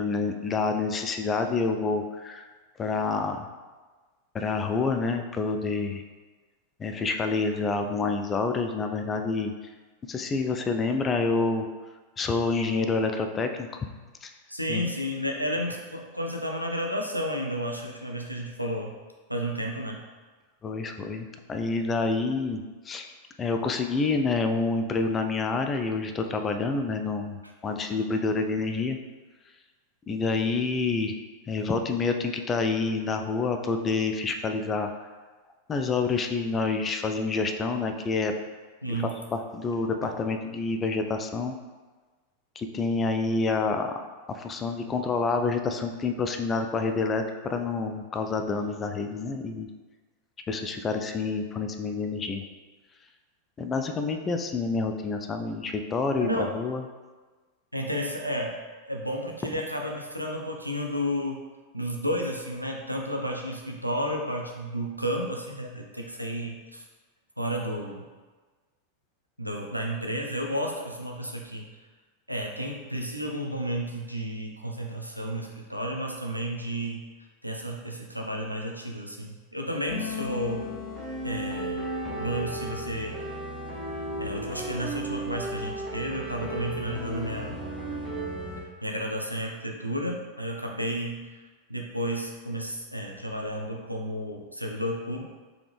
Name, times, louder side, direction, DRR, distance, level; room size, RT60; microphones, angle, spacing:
voice 1, 0.0-2.4 2.8-3.5 4.3-6.0 6.8-9.5 10.0-11.7 12.2-13.7 14.2-14.3 14.7-14.9 20.6-23.1 23.4-29.0 30.1-31.1 31.5-34.9 35.7-38.3 39.3-41.5 42.6-44.0 44.3-49.7 50.5-52.4 53.6-56.3 56.5-56.8, left 4 dB, 20° left, 6 dB, 0.4 m, -28 dB
voice 2, 14.5-18.9 19.3-20.0 38.8-39.2 40.0-40.1 56.2-56.5 57.7-58.6 58.9-61.4 61.7-66.8 67.4-68.0 69.4-71.7 72.3-77.1 77.4-80.7 81.2-81.9 82.2-83.2 84.2-87.6 88.8-91.3 91.7-95.2, equal, 90° right, 0 dB, 0.5 m, -32 dB
sound 1, 79.9-88.6, right 1 dB, 5° right, 1.1 m, -34 dB
3.8 x 3.4 x 3.2 m, 1.3 s
figure-of-eight pair, 90°, 0 cm